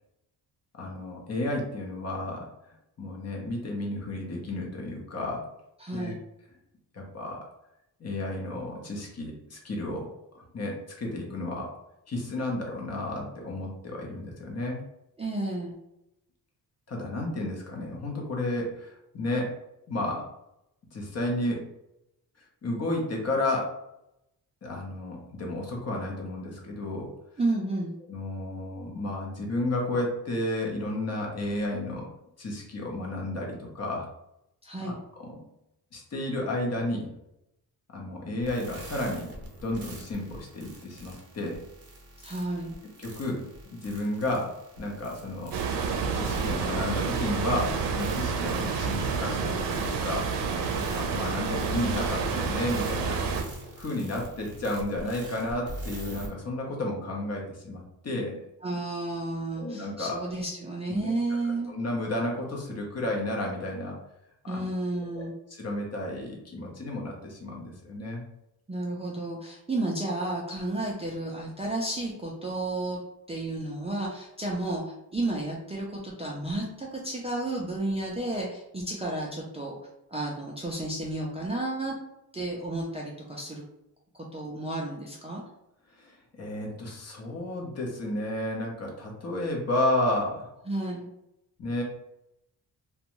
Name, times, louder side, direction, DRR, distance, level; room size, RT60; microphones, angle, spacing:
voice 1, 0.7-2.5 3.0-5.5 5.9-6.1 6.9-7.5 8.0-10.1 10.3-11.7 12.1-14.8 16.9-19.5 19.9-20.3 20.9-21.7 22.4-23.7 24.6-27.1 28.1-32.1 32.4-34.1 34.8-35.0 35.3-35.4 35.9-37.1 37.9-41.6 43.0-43.4 43.7-45.6 46.1-50.3 50.7-53.5 53.8-58.4 59.6-60.2 60.9-61.2 61.7-64.0 64.5-64.7 65.1-65.2 65.5-68.2 85.9-90.5 91.6-91.8, left 1 dB, 40° left, 0 dB, 0.7 m, -32 dB
voice 2, 5.8-6.2 15.2-15.7 27.4-27.9 34.6-35.0 42.2-42.8 58.6-61.7 64.5-65.3 68.7-73.0 73.3-74.8 75.1-79.8 80.1-82.0 82.3-83.6 84.3-85.4 90.7-91.1, right 2 dB, 15° right, -4 dB, 0.3 m, -32 dB
sound 1, 38.4-56.3, right 1 dB, 35° right, 0.7 m, -46 dB
sound 2, 45.5-53.4, right 5 dB, 85° right, 0.5 m, -29 dB
2.5 x 2.2 x 2.9 m, 0.85 s
wide cardioid pair, 130°, 41 cm